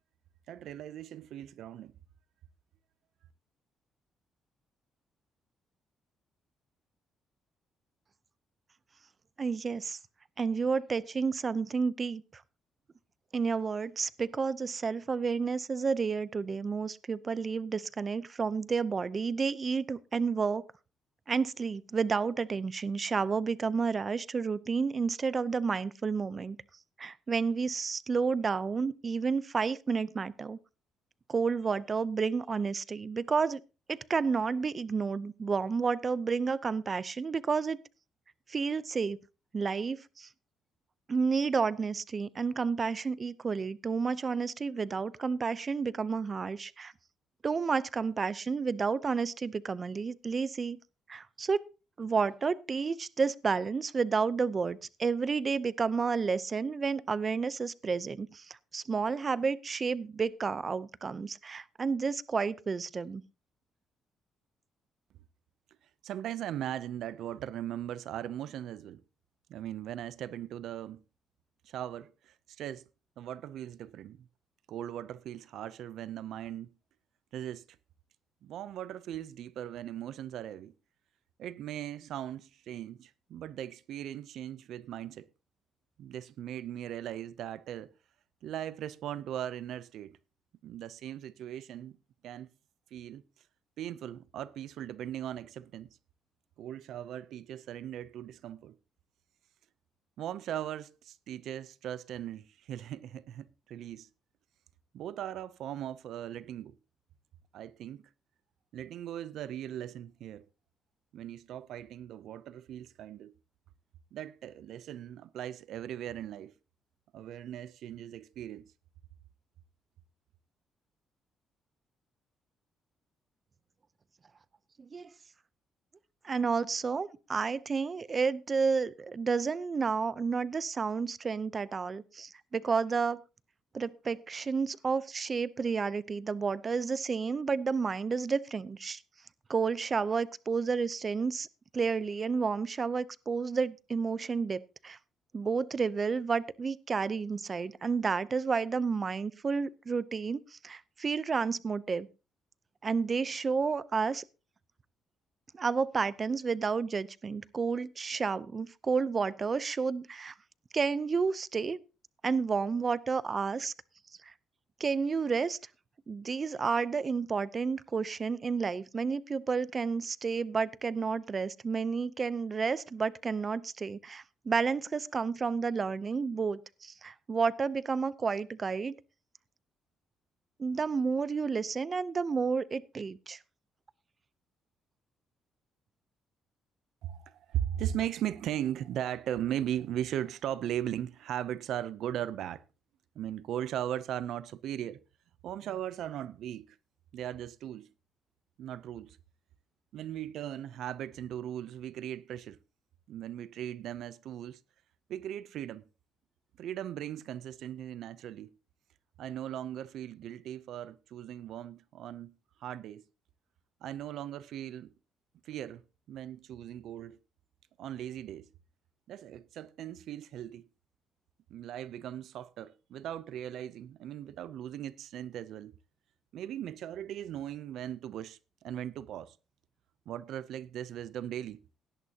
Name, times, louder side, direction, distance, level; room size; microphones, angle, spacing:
voice 1, 0.5-1.9 66.0-69.0 69.5-71.0 71.6-72.8 73.2-74.3 74.7-76.7 77.3-77.6 78.4-80.7 81.4-85.3 86.0-87.9 88.4-90.2 90.6-92.0 92.2-92.5 92.9-93.2 93.8-95.9 96.6-98.8 100.2-104.1 104.9-106.8 107.5-108.0 108.7-110.5 111.1-113.3 114.1-116.5 117.1-118.6 187.0-192.6 193.2-195.0 195.4-196.8 197.1-197.9 198.6-199.2 199.9-202.6 203.1-204.6 205.1-205.8 206.6-208.5 209.2-212.3 212.6-213.0 213.8-214.9 215.4-215.8 216.1-217.2 217.8-218.5 219.1-220.7 221.5-225.7 226.3-229.4 230.1-231.6, right 11 dB, 80° right, 0.5 m, -38 dB
voice 2, 9.4-10.0 10.4-12.4 13.3-20.6 21.3-26.6 27.0-30.6 31.3-33.6 33.9-37.8 38.5-39.2 39.5-40.3 41.1-46.9 47.4-50.8 51.1-51.6 52.0-63.2 124.8-125.1 126.2-133.2 133.7-139.0 139.5-141.5 141.7-145.0 145.3-152.1 152.8-154.2 155.5-160.3 160.7-161.8 162.2-163.7 164.2-164.3 164.8-165.6 166.1-178.9 180.6-183.4, right 5 dB, 40° right, 0.7 m, -31 dB
17.5 x 11.0 x 2.9 m
cardioid pair, 90°, 0 cm